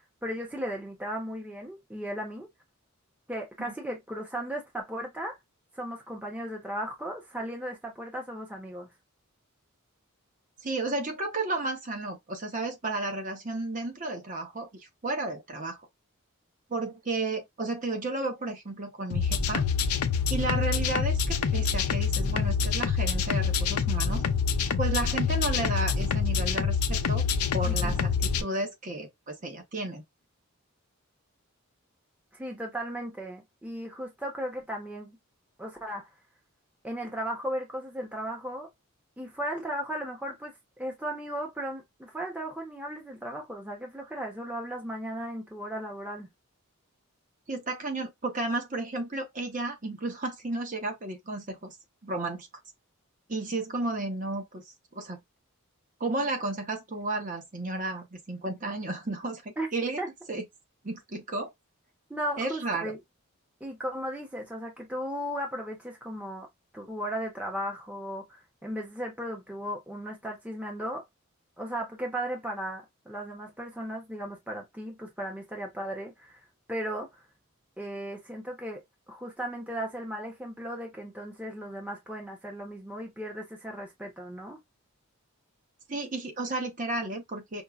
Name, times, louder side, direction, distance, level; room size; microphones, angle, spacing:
voice 1, 0.2-2.5 3.3-5.3 5.7-8.9 27.6-28.0 32.3-35.2 35.6-36.1 36.8-38.7 39.2-46.3 59.6-59.7 60.0-60.1 62.1-63.0 63.6-66.5 66.7-71.0 71.6-76.4 76.7-77.1 77.8-78.8 79.1-84.6, equal, 5° right, 0.8 m, -36 dB
voice 2, 10.6-15.8 16.7-19.6 20.3-24.2 24.8-27.3 27.5-30.0 47.5-51.8 52.0-52.5 53.3-54.6 54.9-55.2 56.0-60.0 60.3-60.5 60.8-61.5 62.4-62.9 85.9-87.6, right 2 dB, 35° right, 0.9 m, -33 dB
sound 1, 19.1-28.4, left 5 dB, 90° left, 0.5 m, -26 dB
5.3 x 2.1 x 2.4 m
head